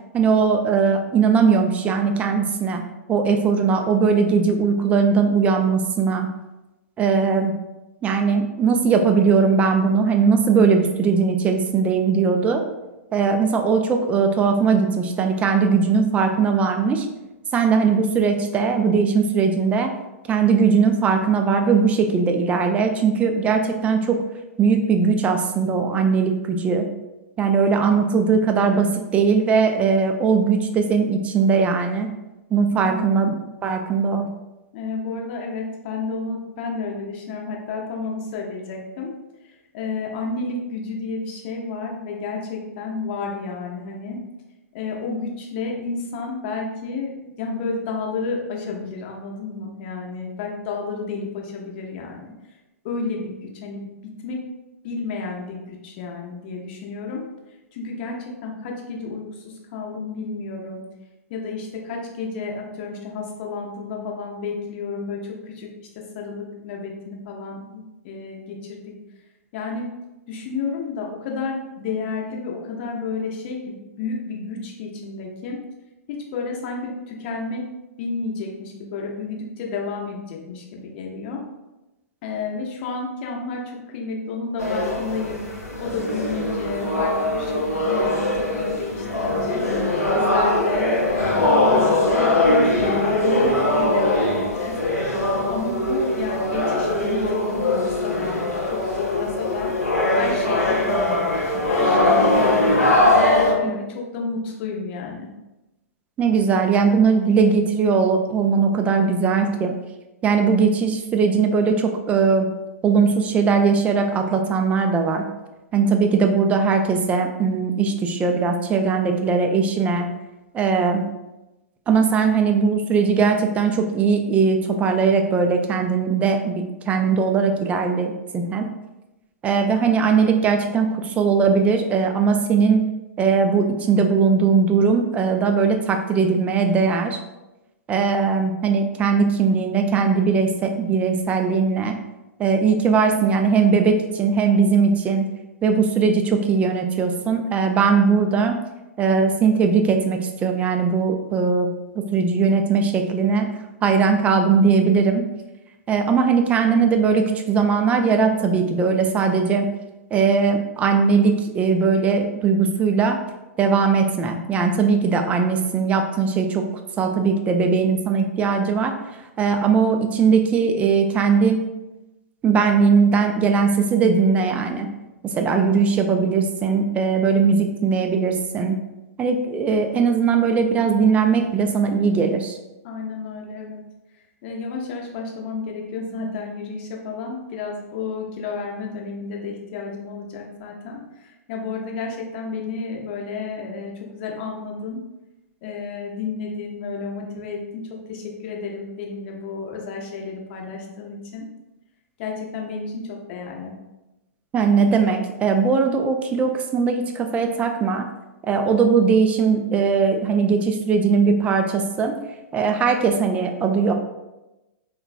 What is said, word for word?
hani o e, inanamıyormuş yani kendisine, o eforuna, o böyle gece uykularından uyanmasına. E, yani nasıl yapabiliyorum ben bunu? Hani nasıl böyle bir sürecin içerisindeyim diyordu. E, mesela o çok e, tuhafıma gitmişti. Hani kendi gücünün farkına varmış. Sen de hani bu süreçte, bu değişim sürecinde kendi gücünün farkına var ve bu şekilde ilerle. Çünkü gerçekten çok büyük bir güç aslında o annelik gücü. Yani öyle anlatıldığı kadar basit değil ve e, o güç de senin içinde yani. Bunun farkında, farkında ol. E, bu arada evet, ben de onu, ben de öyle düşünüyorum. Hatta tam onu söyleyecektim. E, annelik gücü diye bir şey var ve gerçekten var yani hani. E, o güçle insan belki yani böyle dağları aşabilir, anladın mı? Yani belki dağları delip aşabilir yani. Öyle bir güç, hani bitmek bilmeyen bir güç yani diye düşünüyorum. Çünkü gerçekten kaç gece uykusuz kaldım bilmiyorum. Ya da işte kaç gece atıyorum işte hastalandığında falan bekliyorum. Böyle çok küçük işte sarılık nöbetini falan e, geçirdik. Yani düşünüyorum da o kadar değerli ve o kadar böyle şey ki, büyük bir güç ki içindeki. Hiç böyle sanki tükenmek bilmeyecekmiş gibi, böyle büyüdükçe devam edecekmiş gibi geliyor. Ee, ve şu anki anlar çok kıymetli. Onun da farkındayım. O da büyüyünce farklı bir şekilde hayatını değiştirecek. Bizler de sürekli onun yani geçişlerini çok olursa çok zorlasa da her şeyden yani çok da mutluyum yani. Ne güzel. Yani bunları dile getiriyor ol- olman o kadar güzel ki. Yani bu geçiş sürecini böyle çok e, olumsuz şeyler yaşayarak atlatanlar da var. Hani tabii ki de burada herkese m, iş düşüyor biraz, çevrendekilere, eşine. E, ama sen hani bu süreci gerçekten çok iyi e, toparlayarak böyle kendinde bir- kendinde olarak ilerlettin hem. E, ve hani annelik gerçekten kutsal olabilir. E, ama senin e, bu içinde bulunduğun durum e, da böyle takdir edilmeye değer. Ee, hani kendi kimliğinle, kendi bireysel, bireyselliğinle e, iyi ki varsın yani, hem bebek için hem bizim için ve bu süreci çok iyi yönetiyorsun. Ee, ben burada e, seni tebrik etmek istiyorum yani bu e, bu süreci yönetme şekline hayran kaldım diyebilirim. Ee, ama hani kendine de böyle küçük zamanlar yarat tabii ki de, öyle sadece e, annelik e, böyle duygusuyla devam etme. Yani tabii ki de annesin, yaptığın şey çok kutsal, tabii ki de bebeğinin sana ihtiyacı var. Ee, ama o içindeki e, kendi benliğinden gelen sesi de dinle yani. Mesela yürüyüş yapabilirsin, e, böyle müzik dinleyebilirsin. Hani e, en azından böyle biraz dinlenmek bile sana iyi gelir. Aynen öyle, evet. E, yavaş yavaş başlamam gerekiyor zaten yürüyüşe falan. Biraz bu kilo verme döneminde de ihtiyacım olacak zaten. Ya bu arada gerçekten beni böyle e, çok güzel anladın, e, dinledin, böyle motive ettin. Çok teşekkür ederim benimle bu özel şeyleri paylaştığın için. Gerçekten benim için çok değerli. Yani ne demek? E, bu arada o kilo kısmında hiç kafaya takma. E, o da bu değişim e, hani geçiş sürecinin bir parçası. E, herkes hani alıyor.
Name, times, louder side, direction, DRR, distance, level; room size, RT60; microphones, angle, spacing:
voice 1, 0.1-2.8 3.1-6.3 7.0-7.5 8.0-12.6 13.1-17.1 17.5-19.9 20.3-24.2 24.6-26.9 27.4-32.1 32.5-33.4 33.6-34.3 103.6-103.7 106.2-109.7 110.2-112.5 112.8-115.3 115.7-120.1 120.5-121.1 121.9-128.7 129.4-132.8 133.2-137.2 137.9-142.0 142.4-145.3 145.6-148.6 149.0-151.7 152.1-153.5 153.8-155.2 155.9-159.7 160.1-163.2 163.6-166.6 167.0-168.9 169.4-171.6 172.4-174.9 175.2-178.8 179.2-182.6 204.5-208.1 208.5-212.1 212.5-213.9, right 5 dB, 15° right, 4 dB, 0.3 m, -19 dB
voice 2, 32.7-33.0 34.7-39.1 39.7-44.2 44.7-47.1 47.4-52.3 52.8-54.4 54.8-57.2 57.7-60.8 61.3-65.7 66.0-68.9 69.5-69.9 70.3-75.6 76.1-77.6 78.0-81.4 82.2-89.7 90.1-94.8 95.5-99.7 100.1-102.7 103.3-105.3 182.8-183.8 184.4-195.0 195.6-201.4 202.2-203.7, left 4 dB, 40° left, 0 dB, 0.7 m, -31 dB
sound 1, 84.6-103.5, left 1 dB, 80° left, 0.6 m, -21 dB
3.8 x 2.2 x 2.5 m, 1.0 s
figure-of-eight pair, 110°, 8 cm